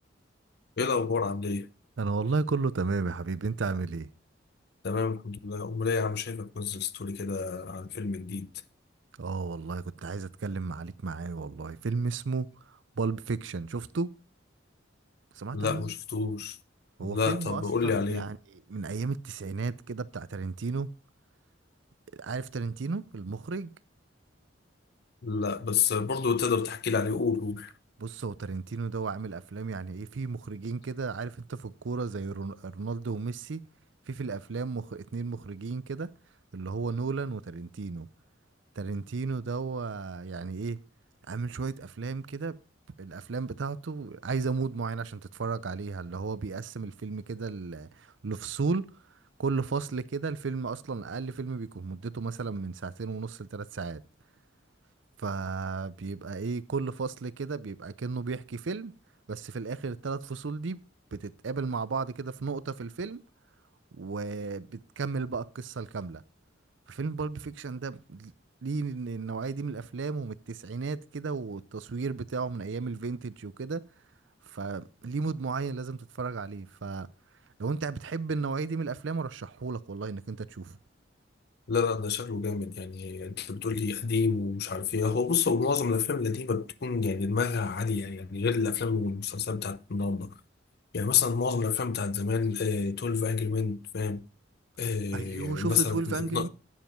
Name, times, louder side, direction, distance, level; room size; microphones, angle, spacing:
voice 1, 0.8-1.7 4.8-8.5 15.5-16.6 17.0-18.3 25.2-27.7 81.7-90.3 90.9-94.2 94.8-96.5, left 5 dB, 55° left, 0.6 m, -29 dB
voice 2, 2.0-4.1 9.2-14.1 15.3-15.9 17.0-20.9 22.2-23.7 28.0-33.6 34.1-36.1 36.5-38.1 38.8-40.8 41.3-42.6 43.0-48.9 49.4-54.0 55.2-58.9 59.3-60.8 61.1-63.2 63.9-66.2 66.9-68.3 68.6-73.8 74.5-77.1 77.6-80.8 95.1-96.5, right 4 dB, 70° right, 0.6 m, -34 dB
9.4 x 7.3 x 4.4 m
head